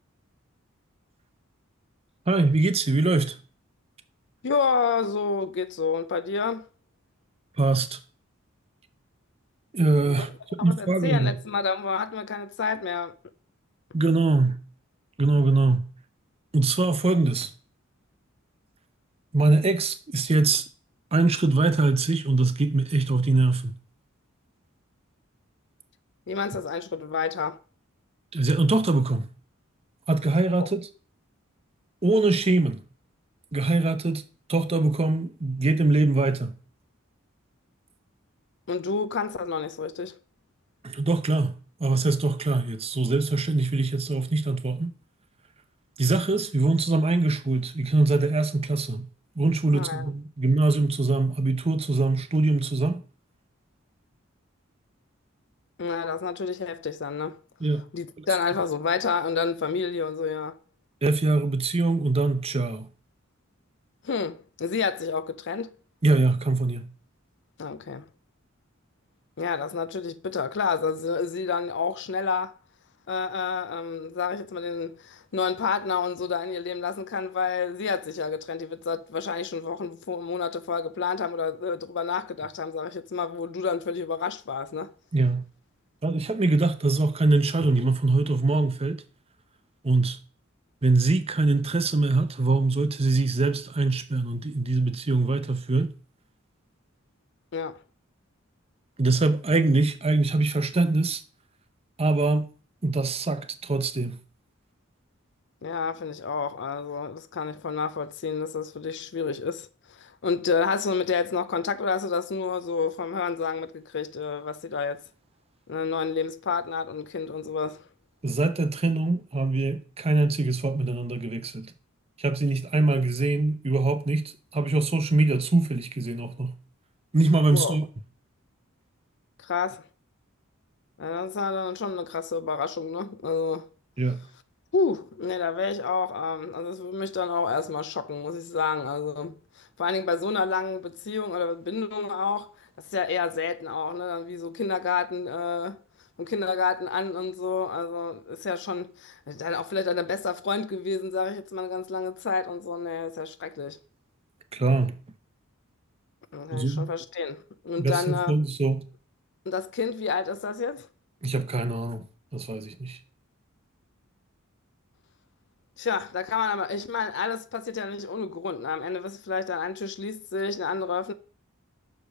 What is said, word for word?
Hi, wie geht's dir? Wie läuft? Ja, so geht so. Und bei dir? Passt. Äh, Ich wollte ich habe noch eine was erzählen. Frage. Letztes Mal, da hatten wir keine Zeit mehr. Genau, genau, genau. Und zwar folgendes. Meine Ex ist jetzt einen Schritt weiter als ich und das geht mir echt auf die Nerven. Wie meinst du das einen Schritt weiter? Sie hat eine Tochter bekommen, hat Oh, geheiratet, ohne Schemen. Geheiratet, Tochter bekommen, geht im Leben weiter. und du kannst das noch nicht so richtig. Doch klar. Aber was heißt doch klar? Jetzt so selbstverständlich will ich jetzt darauf nicht antworten. Die Sache ist, wir wurden zusammen eingeschult. Wir kennen uns seit der ersten Klasse. Grundschule Naja. zusammen, Gymnasium zusammen, Abitur zusammen, Studium zusammen. Ja, das ist natürlich heftig dann, ne? Ja. Die zieht dann einfach so weiter und dann Familie und so, ja. Elf Jahre Beziehung und dann ciao. Hm. Sie hat sich auch getrennt. Ja, ja, kam von ihr. Okay. Ja, das ist natürlich bitter. Klar, dass sie dann auch schneller, äh, äh, ähm, sage ich jetzt mal, den neuen Partner und so da in ihr Leben lassen kann, weil sie hat sich ja getrennt. Die wird seit wahrscheinlich schon Wochen, vor, Monate vorher geplant haben oder äh, drüber nachgedacht haben, sage ich jetzt mal, wo du dann völlig überrascht warst, ne? Ja. Also ich habe mir gedacht, das ist auch keine Entscheidung, die man von heute auf morgen fällt. Und wenn sie kein Interesse mehr hat, warum sollte sie sich selbst einsperren und in diese Beziehung weiterführen? Ja. Und deshalb eigentlich, eigentlich habe ich Verständnis, aber das zackt trotzdem. Ja, finde ich auch. Also, das kann ich voll nachvollziehen, dass das für dich schwierig ist. Und äh, hast du mit der jetzt noch Kontakt oder hast du das nur so vom Hörensagen mitgekriegt, äh, was sie da jetzt einen neuen Lebenspartner hat und ein Kind und sowas? Seit der Trennung haben wir kein einziges Wort miteinander gewechselt. Ich habe sie nicht einmal gesehen, überhaupt nicht. Habe ich auf Social Media zufällig gesehen auch noch. Nicht mal beim Wow. Stalken. Krass. Ja, das ist ja dann schon eine krasse Überraschung, ne? Also, Ja. puh, nee, da wäre ich auch, ähm, also das würde mich dann auch erstmal schocken, muss ich sagen. Also, vor allen Dingen bei so einer langen Beziehung oder Bindung auch, das ist ja eher selten auch, ne? Dann wie so Kindergarten, äh, vom Kindergarten an und so. Also, ist ja schon dann auch vielleicht ein bester Freund gewesen, sage ich jetzt mal eine ganz lange Zeit und so. Nee, ist ja schrecklich. Klar. Das kann Also, ich schon verstehen. Und dann, besten äh, Freund ist so, und das Kind, wie alt ist das jetzt? ich habe keine Ahnung. Das weiß ich nicht. Tja, da kann man aber, ich meine, alles passiert ja nicht ohne Grund. Ne? Am Ende wirst du vielleicht an einen Tisch liest sich, eine andere öffnet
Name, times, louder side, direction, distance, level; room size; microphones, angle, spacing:
voice 1, 2.3-3.3 7.6-8.0 9.7-10.3 10.6-11.4 13.9-14.6 15.2-15.9 16.5-17.5 19.3-20.6 21.1-23.7 28.3-29.3 30.1-30.9 32.0-32.8 33.5-34.2 34.5-36.5 40.8-44.9 46.0-49.1 49.4-53.0 57.6-57.8 58.2-58.3 61.0-62.9 66.0-66.9 85.1-85.4 86.0-89.0 89.8-90.2 90.8-95.9 99.0-101.2 102.0-102.5 102.8-104.2 118.2-121.7 122.2-126.6 127.1-127.9 134.0-134.2 154.5-155.0 156.5-156.9 157.8-158.8 161.2-162.0 162.3-163.0, right 3 dB, 30° right, 0.7 m, -23 dB
voice 2, 4.4-6.7 10.1-10.3 10.6-13.1 26.3-27.6 30.6-30.7 38.7-40.2 49.7-50.1 55.8-57.4 57.9-60.6 64.0-65.7 67.6-68.1 69.4-72.5 73.1-84.9 97.5-97.8 105.6-109.7 110.0-115.0 115.7-117.8 127.5-127.8 129.4-129.9 131.0-133.7 134.7-139.4 139.8-142.5 142.9-145.8 146.2-153.8 156.3-157.4 157.6-158.4 159.5-160.9 165.8-171.1, left 5 dB, 60° left, 0.5 m, -29 dB
6.3 x 5.0 x 6.3 m
head